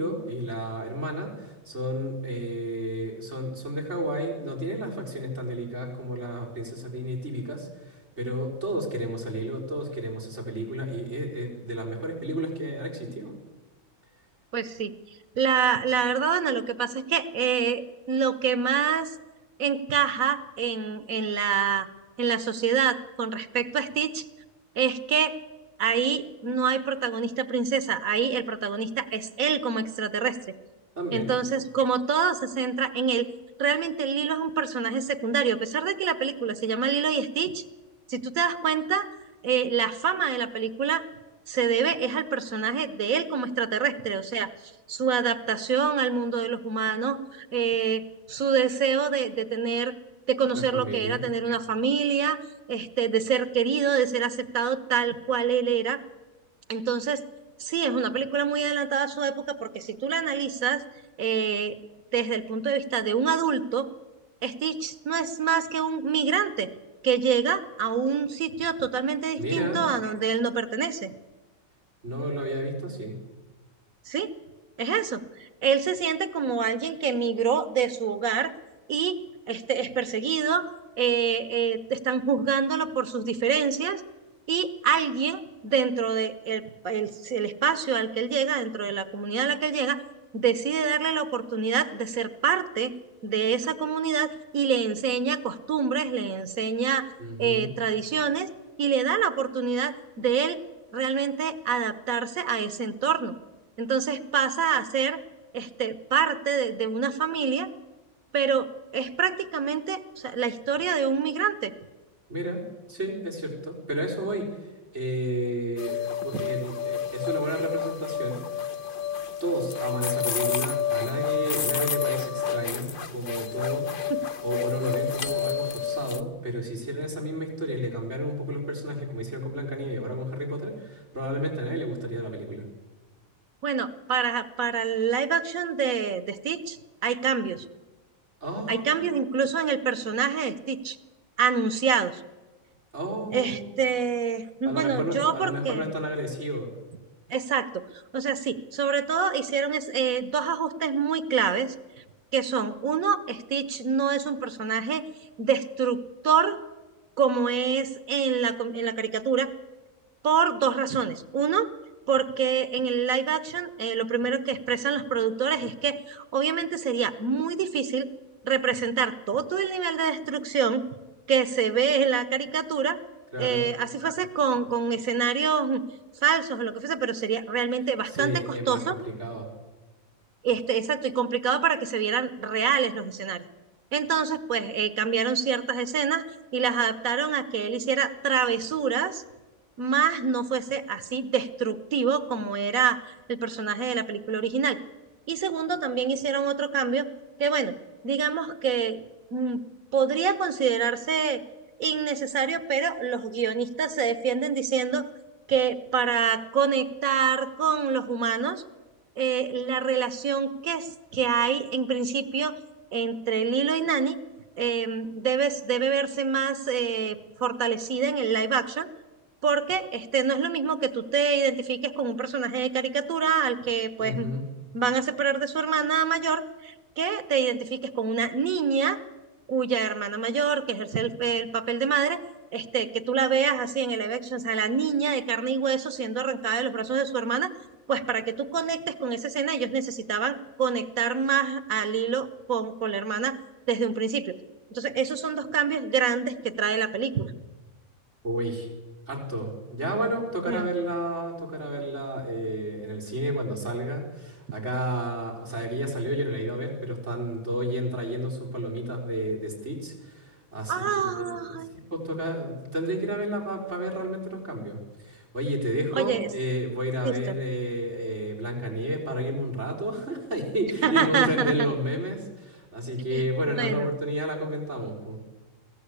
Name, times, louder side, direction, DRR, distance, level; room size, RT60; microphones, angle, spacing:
voice 1, 0.0-13.4 31.0-31.3 50.5-51.2 69.4-69.9 72.0-73.2 97.2-97.7 112.3-118.4 119.4-123.9 124.4-132.7 138.4-139.0 142.9-143.8 144.7-146.7 173.3-173.6 178.1-179.5 224.0-224.5 248.2-248.7 249.1-261.4 261.9-275.3, right 1 dB, 55° right, -1 dB, 4.9 m, -31 dB
voice 2, 14.5-14.9 15.4-17.8 18.1-19.1 19.6-21.9 22.2-24.2 24.8-25.3 25.8-30.4 31.1-33.2 33.6-37.6 38.1-39.1 39.4-41.0 41.5-44.5 44.9-49.9 50.3-52.4 52.7-56.0 56.7-57.2 57.6-60.8 61.2-61.7 62.1-63.9 64.4-66.7 67.0-71.1 74.1-74.3 74.8-78.5 78.9-79.2 79.5-80.7 81.0-84.0 84.5-90.0 90.3-92.9 93.2-97.1 97.4-98.5 98.8-100.6 100.9-103.3 103.8-105.2 105.5-107.7 108.3-108.7 108.9-111.7 116.3-116.4 124.1-124.2 133.6-136.8 137.0-137.6 138.7-141.0 141.4-142.2 143.3-145.9 147.3-147.8 148.1-151.7 152.3-155.0 155.4-156.6 157.2-159.5 160.2-161.7 162.1-168.1 168.4-170.8 171.3-173.0 173.4-175.8 176.2-179.0 180.4-183.4 183.9-186.2 186.5-189.2 189.8-194.8 195.3-197.1 197.4-197.7 198.0-199.0 199.3-199.6 199.9-201.4 201.8-205.1 205.5-208.6 209.2-210.9 211.1-212.6 212.9-214.2 214.6-218.9 219.4-224.3 224.7-229.0 229.5-232.2 232.5-237.5 237.9-243.4 243.7-244.3 244.7-247.3 250.5-250.7 260.7-261.7 265.9-266.3 267.0-267.4 270.8-271.5 273.1-273.2 273.6-273.9, right 7 dB, 90° right, 14 dB, 1.5 m, -26 dB
sound 1, 115.8-126.2, left 9 dB, 45° left, 0.9 m, -30 dB
23.0 x 16.0 x 8.3 m, 1.2 s
omnidirectional pair, 1.4 m